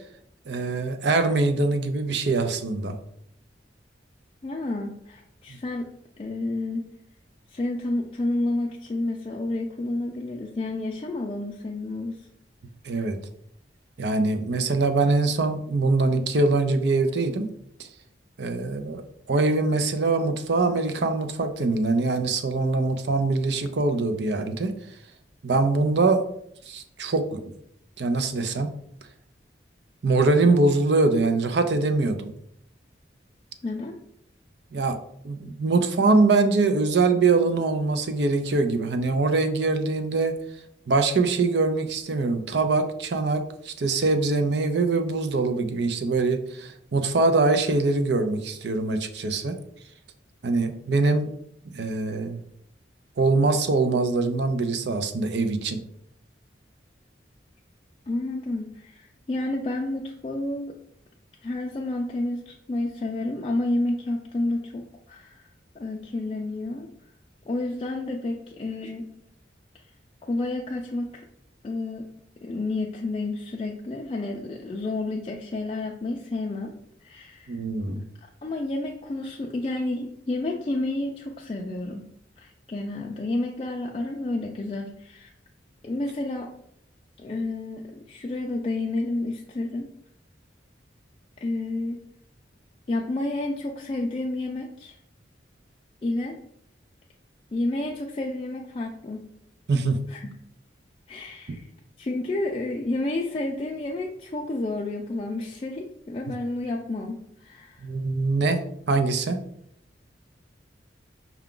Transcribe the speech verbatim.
e, er meydanı gibi bir şey aslında. Ya sen e, seni tan- tanımlamak için mesela orayı kullanabiliriz. Yani yaşam alanı senin orası. Evet. Yani mesela ben en son bundan iki yıl önce bir evdeydim. Ee, O evin mesela mutfağı Amerikan mutfak denilen, yani salonla mutfağın birleşik olduğu bir yerdi. Ben bunda çok, ya nasıl desem, moralim bozuluyordu, yani rahat edemiyordum. Neden? Ya mutfağın bence özel bir alanı olması gerekiyor gibi. Hani oraya girdiğimde başka bir şey görmek istemiyorum. Tabak, çanak, işte sebze, meyve ve buzdolabı gibi, işte böyle mutfağa dair şeyleri görmek istiyorum açıkçası. Hani benim eee, olmazsa olmazlarımdan birisi aslında ev için. Anladım. Yani ben mutfağı her zaman temiz tutmayı severim ama yemek yaptığımda çok e, kirleniyor. O yüzden de pek e, kolaya kaçmak e, niyetindeyim sürekli. Hani e, zorlayacak şeyler yapmayı sevmem. Hmm. Ama yemek konusu yani yemek yemeyi çok seviyorum genelde. Yemeklerle aram öyle güzel. Mesela e, şuraya da değinelim isterim. E, Yapmayı en çok sevdiğim yemek ile yemeği en çok sevdiğim yemek farklı. Çünkü e, yemeği sevdiğim yemek çok zor yapılan bir şey ve ben bunu yapmam. Ne? Hangisi?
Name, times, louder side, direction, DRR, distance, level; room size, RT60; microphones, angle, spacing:
voice 1, 0.5-3.0 12.8-13.2 14.0-17.5 17.8-17.9 18.4-19.0 19.3-24.7 25.4-26.2 26.7-27.4 28.0-28.7 30.0-32.3 34.7-35.0 35.2-40.3 40.9-49.5 50.4-51.3 51.7-52.4 53.2-55.8 77.5-78.0 99.7-100.0 107.8-108.6 108.9-109.4, right 3 dB, 65° right, 8 dB, 0.5 m, -23 dB
voice 2, 4.4-5.9 6.2-6.9 7.5-12.3 33.6-34.0 58.1-60.8 61.4-66.9 67.5-69.1 69.7-69.8 70.2-71.3 71.6-72.1 72.4-77.6 78.2-82.1 82.4-85.3 85.8-86.5 87.2-89.9 91.4-92.0 92.9-95.0 96.0-96.4 97.5-99.2 100.1-100.3 101.1-101.7 102.0-107.9, left 2 dB, 30° left, 0 dB, 0.3 m, -30 dB
5.6 x 2.4 x 3.7 m, 0.70 s
head